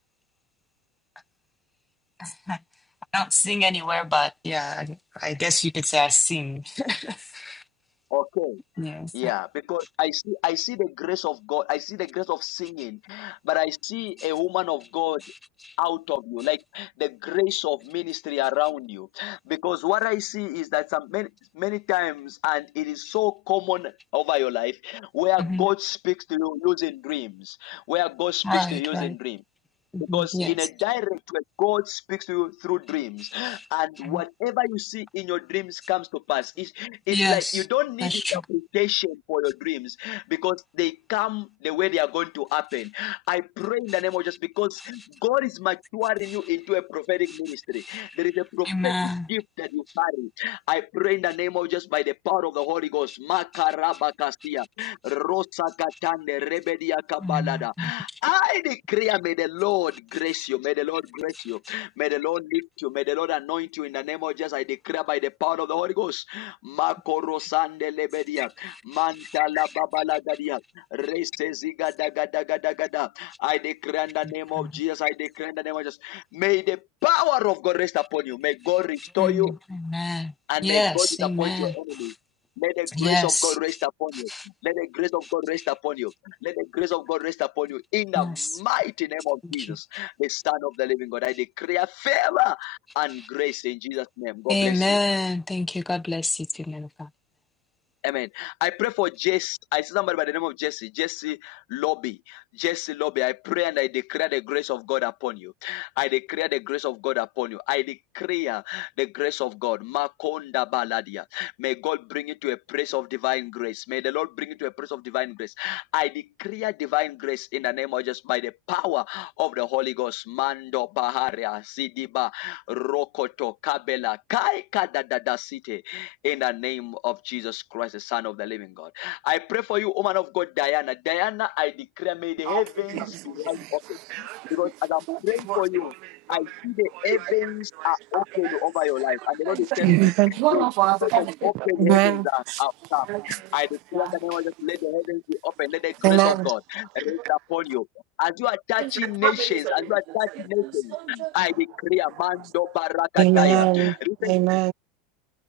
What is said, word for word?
I don't sing anywhere, but yeah, I I guess you could say I sing. Okay. Yes. Yeah, because I see I see the grace of God. I see the grace of singing, but I see a woman of God out of you, like the grace of ministry around you. Because what I see is that some many many times, and it is so common over your life, where Mm-hmm. God speaks to you using dreams, where God speaks to Right, you using right. dreams. Mm-hmm. Because in a Yes. direct way, God speaks to you through dreams, and Mhm. whatever you see in your dreams comes to pass. It's, it's like you Yes, don't need that's true. interpretation for your dreams because they come the way they are going to happen. I pray in the name of just because God is maturing you into a prophetic ministry. There is a prophetic Amen. gift that you carry. I pray in the name of just by the power of the Holy Ghost. Makarabakasia, Rosakatande, Rebedia Kabalada. I declare, may the Lord grace you. May the Lord grace you. May the Lord lift you. May the Lord anoint you in the name of Jesus. I declare by the power of the Holy Ghost. Makorosande lebedia. Mantala babalagadia. Reseziga daga daga daga da. I declare in the name of Jesus. I declare in the name of Jesus. May the power of God rest upon you. May God restore you. Amen. And may God Yes, disappoint your amen. enemy. Let the grace of God Yes, rest upon you. Let the grace of God rest upon you. Let the grace of God rest upon you. In the yes. mighty name of Thank you. Jesus, the Son of the living God, I declare favor and grace in Jesus' name. God bless you. Amen. Thank you. God bless you too, man of God. Amen. I pray for Jesse. I see somebody by the name of Jesse. Jesse Lobby. Jesse Lobby. I pray and I declare the grace of God upon you. I declare the grace of God upon you. I declare the grace of God. Makonda baladia. May God bring you to a place of divine grace. May the Lord bring you to a place of divine grace. I declare divine grace in the name of Jesus by the power of the Holy Ghost. Mando baharia sidiba rokoto kabela kai kadadada site. In the name of Jesus Christ, the Son of the living God. I pray for you, woman of God, Diana. Diana, I declare, may the heavens be wide open. Because as I'm praying for you, I see the heavens are open over your life. And the Lord is telling me, the windows of open heavens Amen. are, are up. I declare in the name of Jesus, let the heavens be open. Let the grace of Amen. God rest upon you. As you are touching nations, as you are touching nations, I declare, Mando Barakataya. Amen. Amen.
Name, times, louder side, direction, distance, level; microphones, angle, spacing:
voice 1, 2.2-2.6 3.1-7.6 8.8-9.3 15.6-15.7 25.4-25.7 28.4-29.1 29.9-30.5 33.5-33.7 34.0-34.2 37.1-37.6 38.0-38.4 46.3-46.4 47.3-47.4 47.7-48.2 48.6-49.3 54.8-54.9 57.2-57.9 61.3-61.4 68.9-69.0 74.6-74.7 79.2-80.3 80.6-82.1 82.9-83.6 84.1-84.5 88.1-88.5 89.4-89.8 94.5-97.1, left 2 dB, 10° left, 1.3 m, -27 dB
voice 2, 8.1-8.6 9.1-15.2 15.8-29.4 30.0-79.6 80.5-82.1 82.6-84.3 84.6-95.0 98.0-114.3 114.6-135.9 136.3-140.1 140.5-140.7 141.0-147.9 148.2-154.3, left 22 dB, 60° left, 2.0 m, -27 dB
voice 3, 134.1-134.5 135.1-135.2 135.5-135.6 136.3-136.4 137.0-137.3 137.8-137.9 138.4-138.6 139.1-139.2 139.5-142.6 143.1-143.4 143.9-144.1 146.0-146.5 148.8-148.9 149.2-149.9 150.9-151.3 153.2-153.9 154.2-154.7, right 21 dB, 50° right, 0.9 m, -22 dB
supercardioid pair, 150°, 0 cm